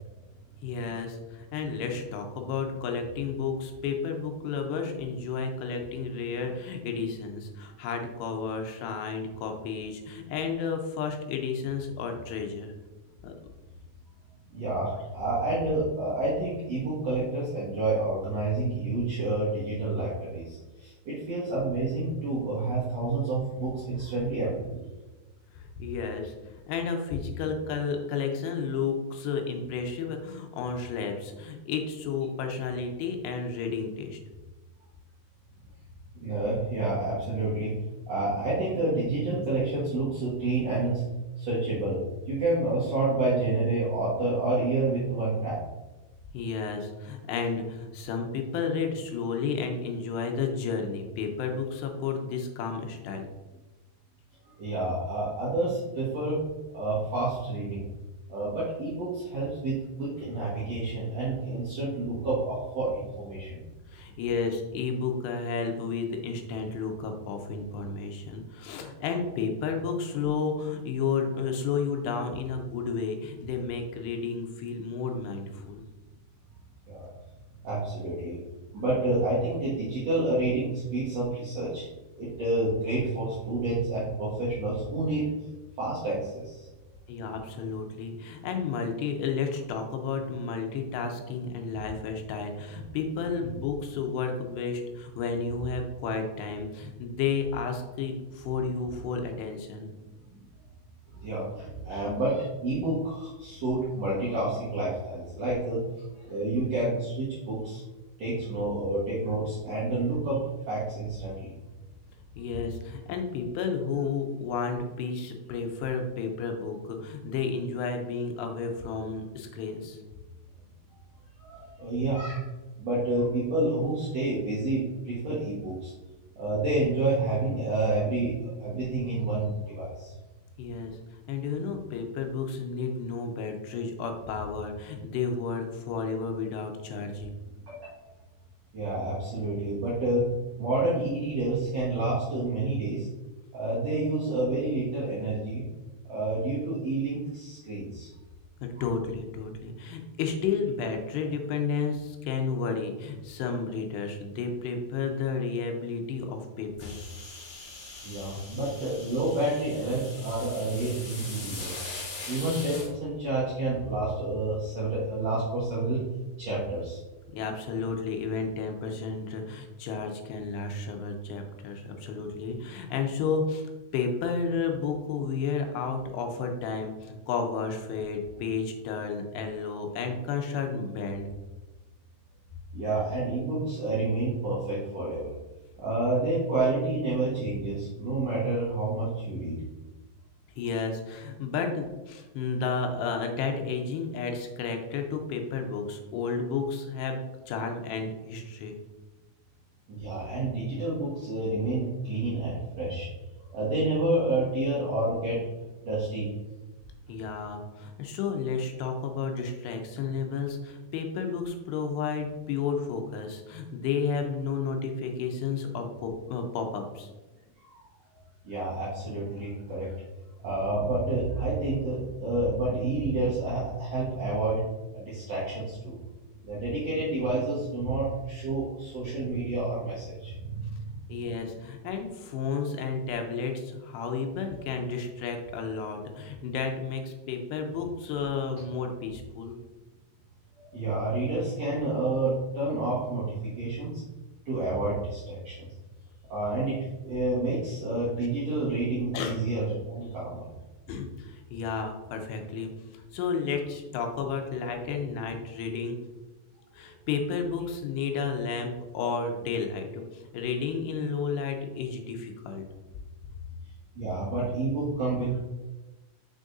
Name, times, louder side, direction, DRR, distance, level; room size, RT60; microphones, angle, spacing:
voice 1, 0.6-12.7 13.2-13.3 25.5-34.2 46.3-53.3 63.9-75.8 87.1-99.9 101.9-102.0 112.4-120.0 130.6-131.0 131.3-137.4 148.6-157.0 167.3-181.3 190.6-198.8 207.1-217.1 231.1-239.6 249.1-249.4 250.9-255.9 256.7-262.6, left 5 dB, 85° left, 4 dB, 2.8 m, -32 dB
voice 2, 14.5-24.8 36.2-37.7 38.1-41.0 41.4-42.0 42.3-45.6 54.6-56.4 56.7-57.9 58.3-63.6 76.9-77.1 77.6-78.4 78.7-81.9 82.2-85.3 85.8-86.7 101.1-105.8 106.1-107.8 108.2-110.4 110.7-111.6 121.4-122.5 122.8-125.9 126.4-130.1 137.7-137.9 138.7-140.3 140.6-143.1 143.5-145.7 146.1-148.1 148.7-148.8 158.0-161.7 162.3-166.0 166.4-167.0 182.7-185.3 185.8-189.6 199.9-203.1 203.5-205.4 205.8-206.3 217.7-217.8 218.4-219.9 220.4-224.6 224.9-226.0 226.4-230.9 240.6-244.0 244.4-245.7 246.3-246.8 247.0-250.5 263.9-265.4, right 2 dB, 70° right, -7 dB, 1.5 m, -29 dB
sound 1, 156.8-162.9, left 3 dB, 55° left, 2.5 m, -41 dB
6.4 x 6.2 x 2.6 m, 1.1 s
omnidirectional pair, 4.9 m